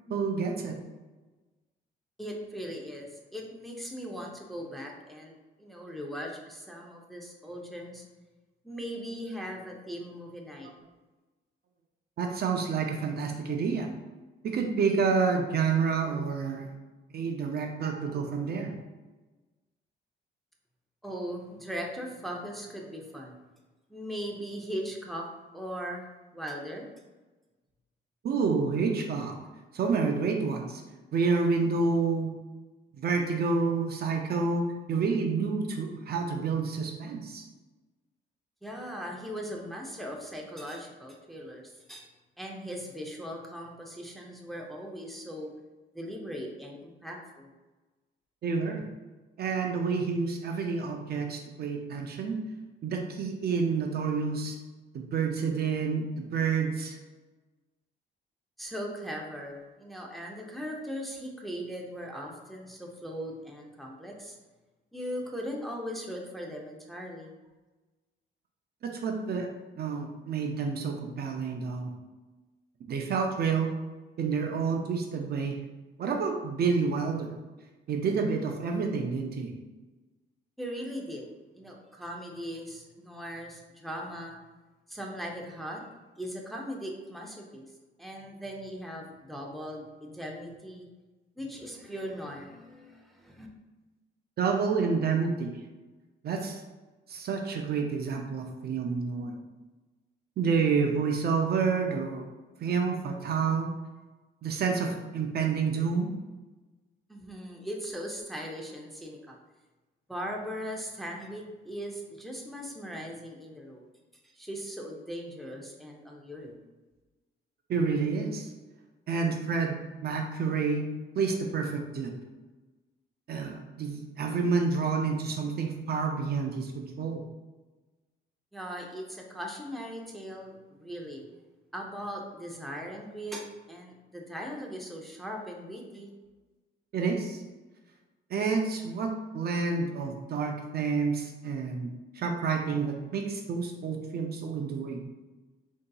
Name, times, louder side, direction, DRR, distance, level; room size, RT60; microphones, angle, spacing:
voice 1, 0.1-0.8 12.2-13.9 14.4-16.7 17.1-18.7 28.2-29.3 29.7-30.8 31.1-32.3 32.9-37.4 48.4-48.8 49.4-52.4 52.8-54.6 54.9-57.0 68.8-69.5 69.8-71.9 72.9-73.7 74.2-75.5 76.0-77.3 77.9-79.5 94.4-95.6 96.2-96.6 97.1-99.4 100.4-102.3 102.6-103.7 104.4-106.1 117.7-118.5 119.1-120.9 121.1-122.1 123.3-127.2 136.9-137.4 138.3-145.0, right 5 dB, 55° right, 3 dB, 0.5 m, -29 dB
voice 2, 2.2-8.0 8.6-10.7 21.0-23.4 23.9-25.3 25.5-26.1 26.3-26.9 38.6-42.1 42.4-45.5 45.9-47.5 58.6-64.4 64.9-67.3 80.6-81.3 81.5-84.4 84.9-85.8 86.2-87.7 88.0-90.9 91.4-93.5 107.1-109.4 110.1-113.9 114.2-116.6 128.5-131.2 131.7-136.1, equal, ahead, -1 dB, 0.6 m, -39 dB
3.7 x 2.7 x 2.3 m, 1.2 s
cardioid pair, 90°, 20 cm